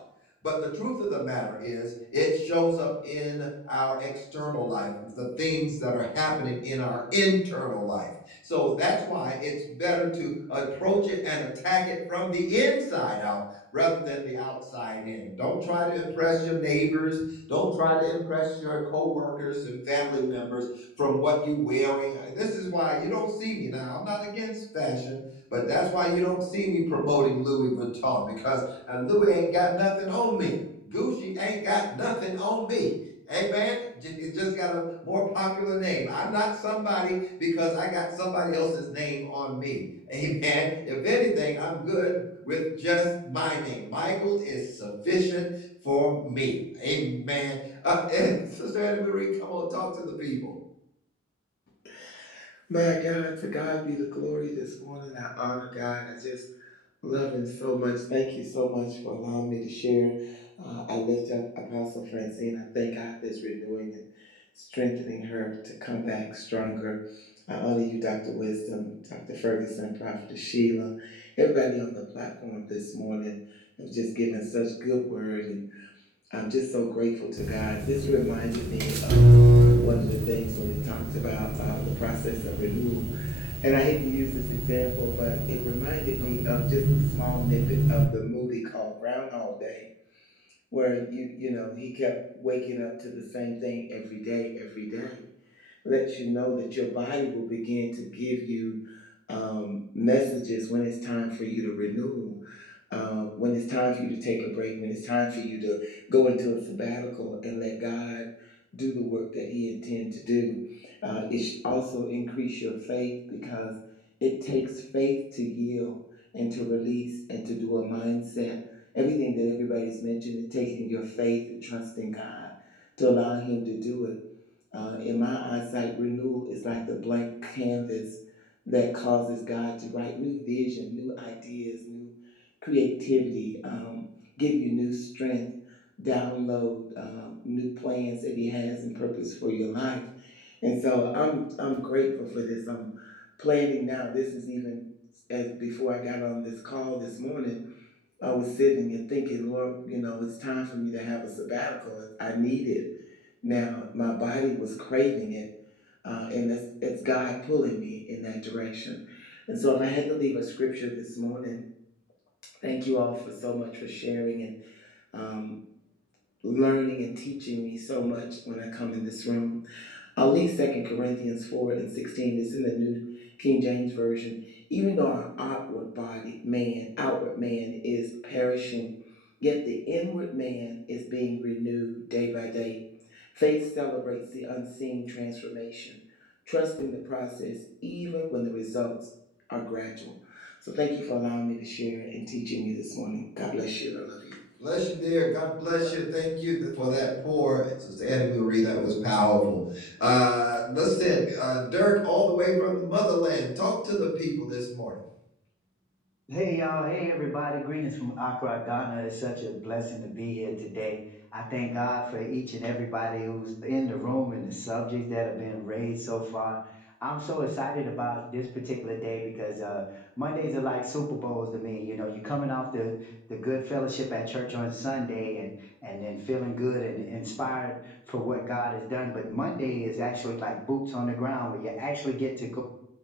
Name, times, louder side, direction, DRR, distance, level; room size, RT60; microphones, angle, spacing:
voice 1, 0.4-13.4 13.7-17.2 17.5-25.2 25.5-28.6 28.9-30.6 30.8-32.9 33.3-37.1 37.4-39.8 40.1-42.1 42.4-45.4 45.8-47.6 47.8-50.5 194.6-204.9, equal, 80° left, -4 dB, 1.5 m, -27 dB
voice 2, 51.8-56.7 57.0-75.9 76.3-79.3 79.8-89.8 90.7-95.3 95.6-113.7 114.2-116.0 116.3-118.6 118.9-122.5 123.0-124.1 124.7-128.0 128.7-132.1 132.6-134.0 134.4-135.4 136.0-144.8 145.3-147.6 148.2-152.8 153.4-155.5 156.0-161.6 162.6-165.5 166.4-178.9 179.4-182.8 183.1-186.0 186.5-187.5 187.8-188.9 189.5-194.4, left 1 dB, 55° left, -1 dB, 0.5 m, -30 dB
sound 1, 77.4-88.0, right 1 dB, 55° right, 0.4 m, -24 dB
voice 3, 206.3-211.0 211.3-216.6 217.0-232.6, equal, 10° left, -4 dB, 0.6 m, -31 dB
4.1 x 2.3 x 2.9 m, 0.73 s
head